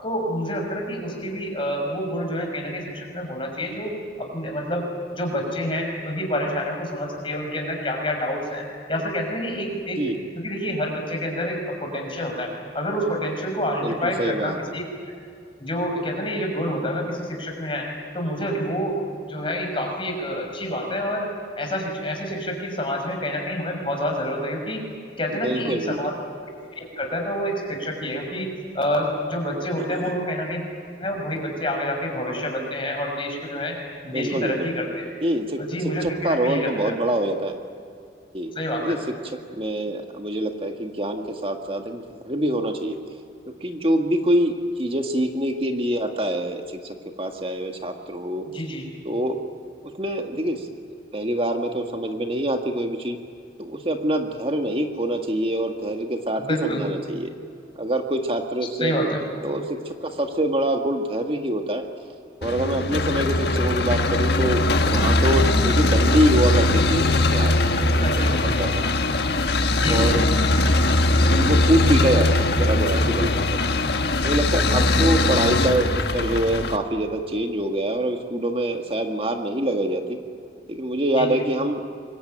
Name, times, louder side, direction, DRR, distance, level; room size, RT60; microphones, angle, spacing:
voice 1, 0.0-3.9 4.2-4.8 5.1-10.0 10.4-14.8 15.6-17.9 18.1-21.3 21.6-24.8 25.2-26.1 26.8-28.5 28.7-30.6 31.0-33.8 34.0-35.1 35.6-36.9 38.5-39.0 48.5-48.9 56.4-56.8 58.8-59.2 68.0-68.6 69.7-70.1 74.7-75.1 81.2-81.3, equal, 30° left, 1 dB, 6.1 m, -28 dB
voice 2, 13.8-14.6 25.4-26.0 29.8-30.1 34.1-34.7 35.2-35.6 36.0-37.5 38.3-38.5 38.8-39.0 39.2-43.0 43.6-44.5 44.8-48.5 49.1-49.4 49.8-50.7 51.1-53.2 53.6-57.3 57.8-59.0 59.4-61.9 62.4-68.9 69.9-70.2 71.2-73.6 74.2-80.2 80.7-81.8, right 1 dB, 30° right, 4 dB, 1.7 m, -25 dB
sound 1, 62.4-76.8, left 2 dB, 65° left, 1.5 m, -20 dB
26.0 x 23.0 x 9.1 m, 2.4 s
head